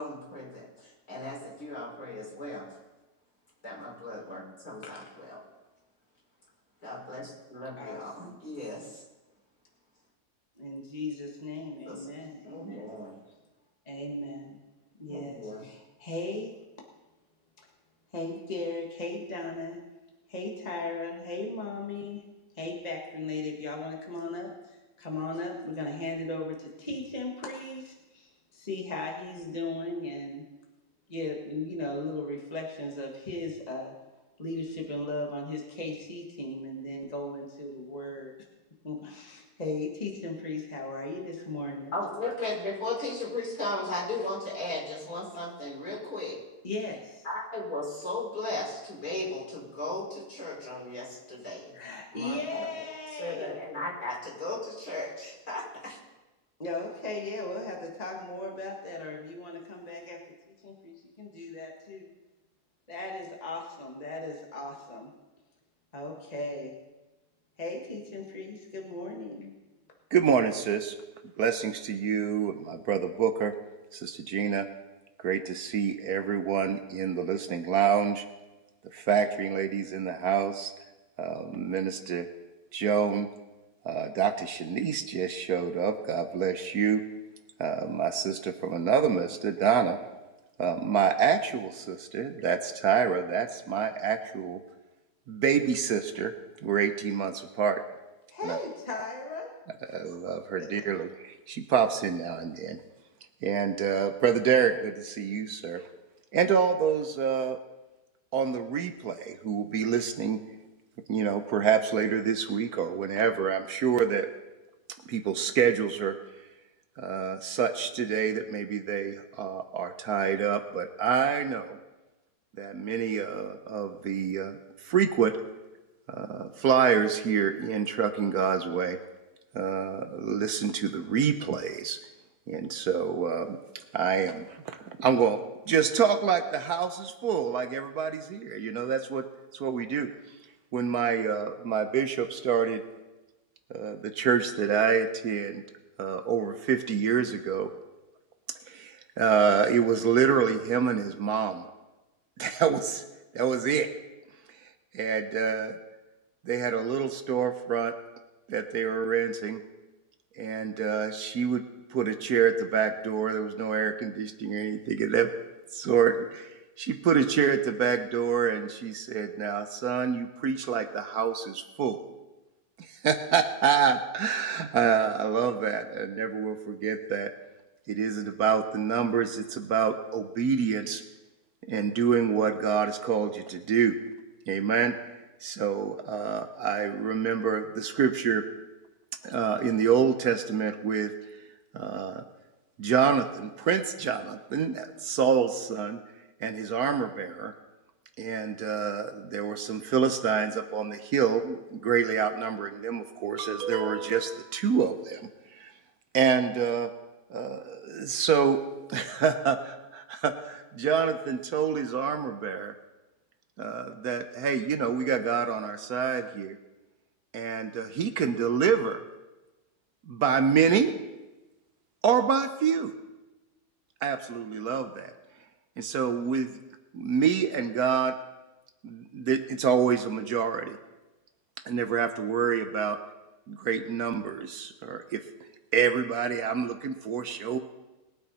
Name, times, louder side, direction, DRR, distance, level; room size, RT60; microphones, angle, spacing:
voice 1, 0.0-2.7 3.6-5.4 6.8-9.0 11.9-12.1 12.4-13.2 15.1-15.6 41.9-46.4 47.2-51.8 52.1-52.7 53.1-56.0, left 2 dB, 65° left, -6 dB, 5.7 m, -36 dB
voice 2, 7.8-8.3 10.5-12.9 13.8-14.6 15.0-16.6 18.1-19.8 20.3-22.2 22.5-30.5 31.1-33.9 34.4-38.3 38.8-41.9 46.6-47.2 51.7-53.5 56.6-60.2 60.5-62.1 62.9-65.1 65.9-66.7 67.6-69.5 98.3-99.5 99.9-100.0 100.6-100.9, left 2 dB, 25° left, 0 dB, 1.7 m, -37 dB
voice 3, 70.1-70.9 71.4-73.5 73.9-74.7 75.2-78.2 78.9-80.7 81.2-82.3 82.7-83.3 83.8-87.0 87.6-90.0 90.6-94.6 95.3-96.3 96.6-97.8 98.4-98.6 99.9-102.8 103.4-105.8 106.3-107.6 108.3-110.4 111.1-114.3 115.1-116.1 117.0-121.8 122.6-124.6 124.8-125.3 126.1-129.0 129.5-132.0 132.5-133.6 133.9-135.4 135.7-139.2 139.5-140.1 140.7-142.8 143.7-145.6 146.0-147.7 148.7-151.6 152.4-153.0 153.3-153.9 154.9-155.8 156.4-157.9 158.5-159.6 160.4-161.6 161.9-165.3 165.7-172.0 172.9-177.3 177.9-181.0 181.7-183.9 184.5-184.9 185.4-188.4 189.2-191.1 191.7-192.2 192.8-196.0 196.4-197.5 198.2-205.7 206.1-206.9 207.3-208.6 208.9-212.7 213.6-216.6 217.3-219.0 220.1-220.9 222.0-222.9 224.0-225.1 225.8-226.6 226.9-228.1 228.8-230.8 231.7-233.0 233.5-235.2 235.7-237.6, right 7 dB, 70° right, 9 dB, 1.3 m, -27 dB
21.0 x 9.3 x 4.2 m, 1.1 s
omnidirectional pair, 1.7 m